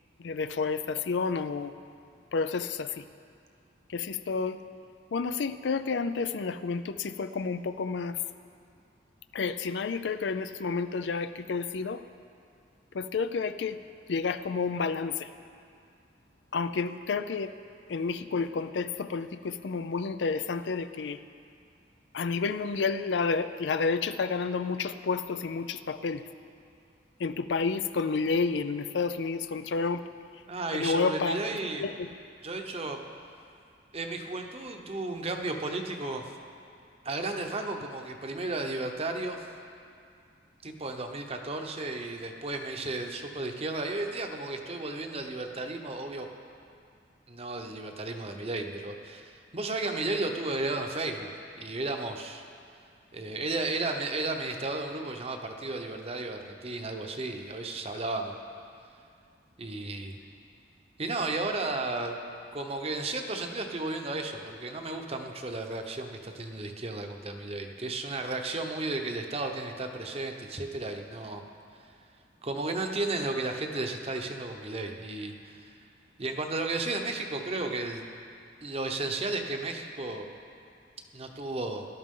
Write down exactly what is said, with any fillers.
de deforestación o procesos así. Que sí estoy... Bueno, sí, creo que antes en la juventud sí fue como un poco más reaccionario. Creo que en estos momentos ya que he crecido, pues creo que hay que llegar como a un balance. Aunque creo que en México el contexto político es como muy interesante, de que a nivel mundial la, de, la derecha está ganando muchos puestos y muchos papeles. En tu país con Milei, en Estados Unidos con Trump, ah, en Europa. Milei, yo he dicho, en mi juventud tuvo un cambio político a grandes rasgos, como que primero era libertario, tipo en dos mil catorce, y después me hice súper de izquierda, y hoy en día como que estoy volviendo al libertarismo, obvio. No el libertarismo de Milei, pero vos sabés que a Milei lo tuve agregado en Facebook y éramos, eh, era, era, era administrador de un grupo llamado Partido Libertario de Argentina, algo así, y a veces hablábamos. Y, y no, y ahora como que en cierto sentido estoy volviendo a eso, porque no me gusta mucho la reacción que está teniendo la izquierda contra Milei, que es una reacción muy de que el Estado tiene que estar presente, etcétera, y no, como que no entienden lo que la gente les está diciendo con Milei. Y, Y en cuanto a lo que decía de México, creo que lo esencial es que México no tuvo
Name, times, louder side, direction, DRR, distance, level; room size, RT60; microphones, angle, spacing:
voice 1, 0.2-1.7 2.3-3.1 3.9-4.6 5.1-8.2 9.3-12.0 12.9-13.8 14.1-15.3 16.5-17.5 17.9-21.2 22.1-26.3 27.2-30.0 30.7-31.4 31.8-32.1, left 4 dB, 85° left, 11 dB, 0.5 m, -30 dB
voice 2, 30.5-31.8 32.4-33.0 33.9-36.2 37.0-39.4 40.6-46.3 47.3-51.3 51.6-52.4 53.1-58.3 59.6-60.2 61.0-62.2 62.5-71.4 72.4-75.6 76.2-78.1 78.6-80.2 81.1-81.9, right 2 dB, 35° right, 4 dB, 0.9 m, -33 dB
18.0 x 12.0 x 3.8 m, 2.4 s
head